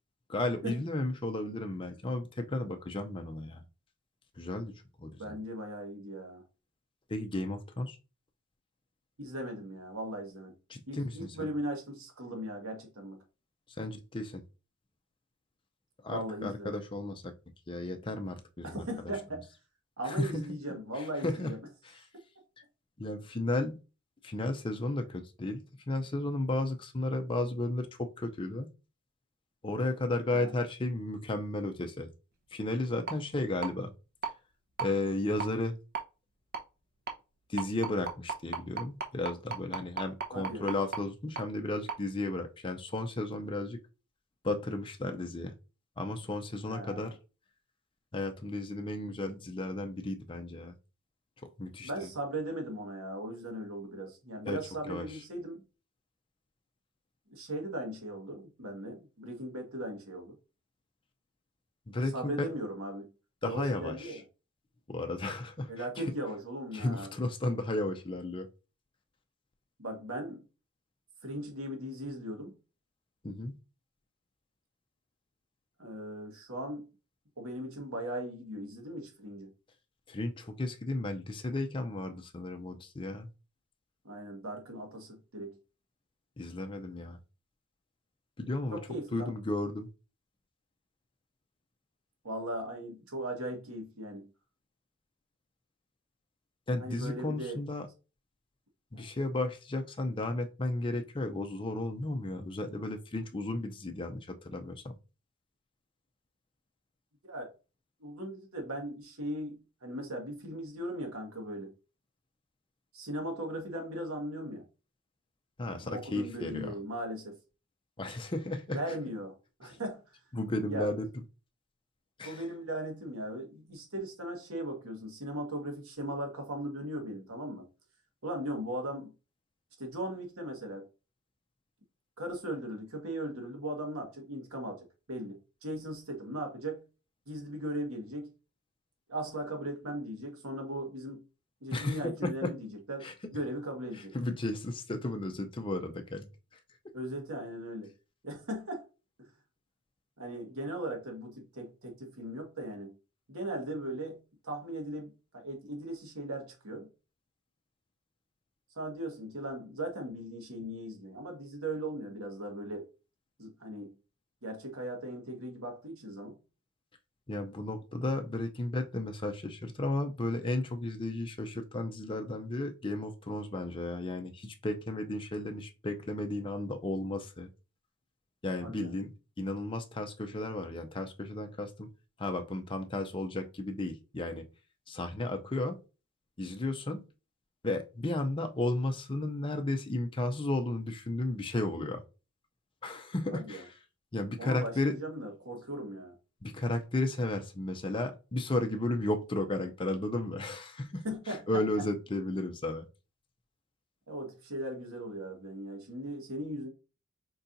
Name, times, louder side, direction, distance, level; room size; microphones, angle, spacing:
voice 1, 0.3-3.6 4.4-4.7 5.0-5.2 7.1-8.0 10.7-11.4 13.8-14.4 16.0-17.3 17.7-18.8 20.0-20.4 21.0-21.5 21.8-22.0 23.0-23.8 24.2-28.7 29.6-32.1 32.5-33.9 34.8-35.8 37.5-43.8 44.4-45.5 46.0-47.2 48.1-50.7 51.4-51.9 54.4-54.6 54.9-55.1 61.9-62.5 63.4-64.2 64.9-65.7 66.0-66.1 66.7-68.5 73.2-73.5 80.1-83.3 86.4-87.2 88.4-88.8 89.1-89.9 96.7-97.9 98.9-104.9 115.6-116.7 118.0-118.8 119.6-119.8 120.3-121.2 122.2-122.5 141.7-142.5 143.0-143.1 143.9-146.3 167.3-177.5 178.4-181.9 182.2-184.5 184.9-185.8 186.4-187.0 187.6-192.0 192.8-193.8 194.1-195.0 196.4-202.9, left 2 dB, 25° left, 0.5 m, -34 dB
voice 2, 5.2-6.4 9.2-10.5 10.9-13.2 16.1-16.8 18.6-19.5 20.0-21.6 30.3-30.6 40.3-40.7 46.6-47.1 51.8-55.6 57.3-60.3 62.1-63.1 63.4-64.2 65.7-67.1 69.8-70.4 71.2-72.5 75.8-76.9 77.4-79.5 84.0-85.6 88.7-89.3 92.2-94.3 96.8-97.6 98.9-99.1 107.2-107.5 108.0-111.7 112.9-114.7 115.8-117.4 118.7-120.0 120.7-120.9 122.2-127.6 128.2-129.1 129.8-130.9 132.2-136.8 137.3-138.3 139.1-141.2 141.6-144.1 146.9-147.9 148.2-148.9 149.2-149.3 150.2-153.0 153.3-154.2 154.4-156.9 158.7-162.8 163.4-163.9 164.4-166.4 178.6-179.0 193.3-193.6 194.4-196.1 201.0-201.6 204.1-206.7, right 1 dB, 70° right, 1.5 m, -38 dB
sound 1, 33.1-33.2 33.6-33.7 34.2-34.3 34.8-34.9 35.4-35.5 35.9-36.0 36.5-36.6 37.1-37.2 37.6-41.0 41.4-41.5 41.9-42.0, right 5 dB, 45° right, 0.9 m, -33 dB
4.6 x 4.1 x 2.6 m
head